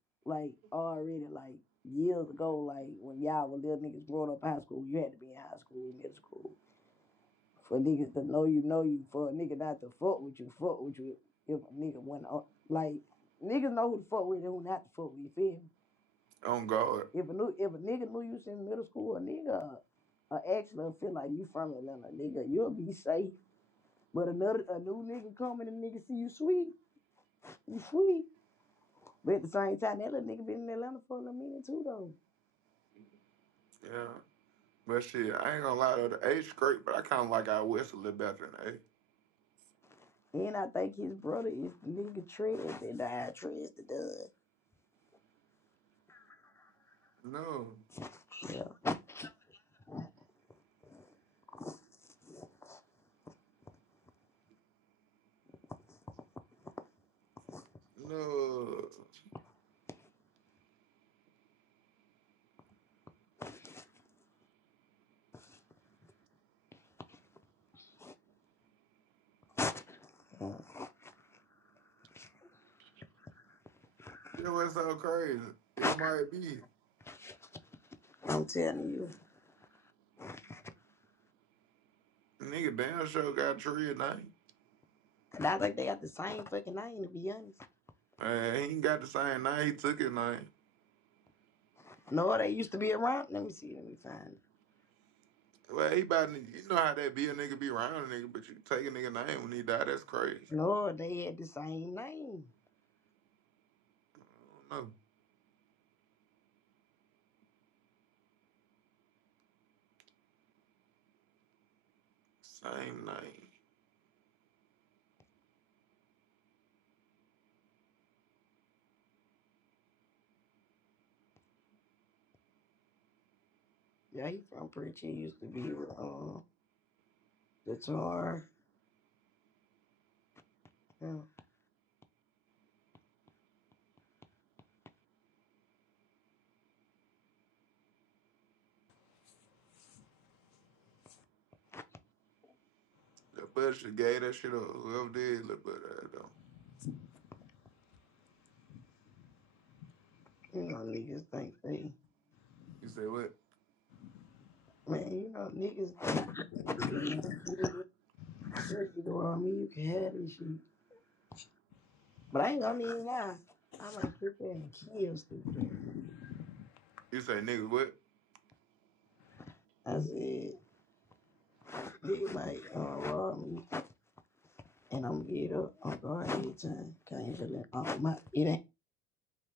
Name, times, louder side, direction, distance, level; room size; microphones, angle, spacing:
voice 1, 0.3-6.5 7.6-11.2 11.5-12.4 12.7-13.0 13.4-15.7 17.1-19.8 20.3-23.3 24.1-26.7 27.4-28.2 29.0-32.1 40.0-40.1 40.3-44.3 46.1-46.7 47.9-49.3 49.9-50.1 50.9-51.1 51.5-51.8 52.2-52.8 55.9-56.0 57.5-57.7 63.4-63.9 65.3-65.6 67.1-67.2 67.7-68.1 69.6-71.1 72.1-72.3 74.0-74.7 75.8-76.1 77.0-77.5 78.2-79.2 80.2-80.6 85.3-87.5 91.8-94.4 100.5-102.5 124.1-126.4 127.7-128.4 131.0-131.2 141.7-141.8 150.5-151.9 154.9-157.8 158.4-160.6 160.9-161.0 162.3-163.4 163.8-165.6 169.4-169.6 169.8-170.6 171.6-173.8 174.9-178.6, left 2 dB, 10° left, 0.4 m, -37 dB
voice 2, 16.4-17.1 33.0-33.1 33.8-34.2 34.9-38.8 47.2-47.7 58.0-59.0 74.4-76.6 82.4-84.3 88.2-90.5 95.7-100.5 104.5-104.9 112.4-113.3 143.4-146.3 152.8-153.3 167.1-167.9, right 11 dB, 85° right, 0.5 m, -34 dB
voice 3, 146.4-147.1 147.4-147.5 148.6-148.8 149.2-149.3 149.7-149.9 152.6-153.0 153.9-154.6 156.1-156.3 156.5-157.7 158.2-158.7 161.3-161.4 162.3-162.4 163.7-164.0 165.4-167.2 169.2-169.5, left 10 dB, 60° left, 0.7 m, -44 dB
2.9 x 2.9 x 3.3 m
hypercardioid pair, 75°, 32 cm